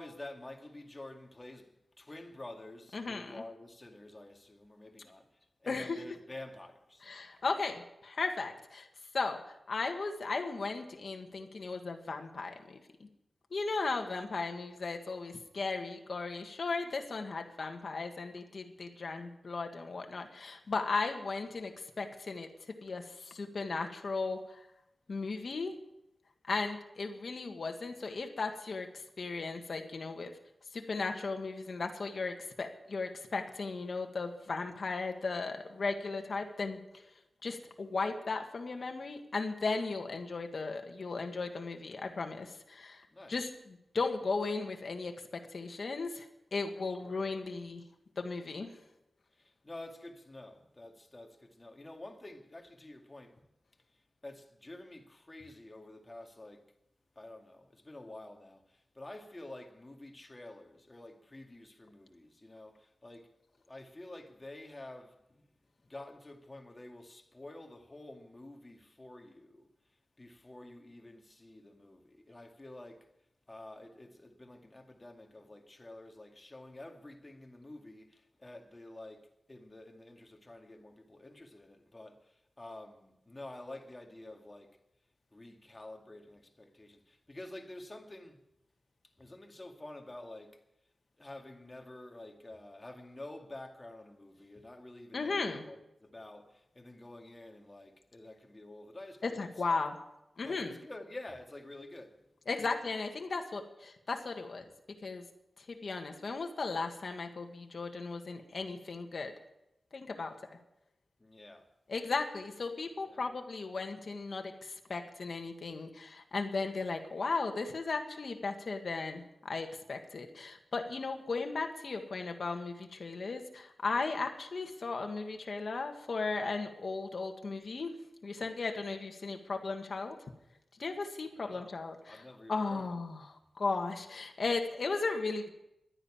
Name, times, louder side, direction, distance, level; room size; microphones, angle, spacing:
voice 1, 0.0-5.3 5.6-7.1 43.1-43.3 46.9-47.2 49.4-53.4 54.2-56.7 57.2-63.3 63.7-65.4 65.9-69.7 70.2-73.1 73.5-84.8 85.3-88.4 89.2-90.6 91.2-99.8 100.4-102.2 102.6-102.7 111.2-111.7 113.1-113.2 131.4-131.8 132.1-133.0, left 2 dB, 30° left, 2.2 m, -49 dB
voice 2, 2.9-3.4 5.7-6.0 7.0-8.9 9.1-12.8 13.5-24.6 25.1-25.8 26.5-30.3 30.7-37.0 37.4-46.3 46.5-47.8 48.2-48.7 95.1-95.6 99.2-99.9 100.4-100.8 102.5-104.7 105.0-105.2 105.6-109.3 109.9-110.3 111.9-127.9 128.2-130.2 130.8-132.2 132.5-135.5, left 4 dB, 65° left, 1.7 m, -36 dB
12.0 x 10.0 x 8.8 m
cardioid pair, 55°, 0 cm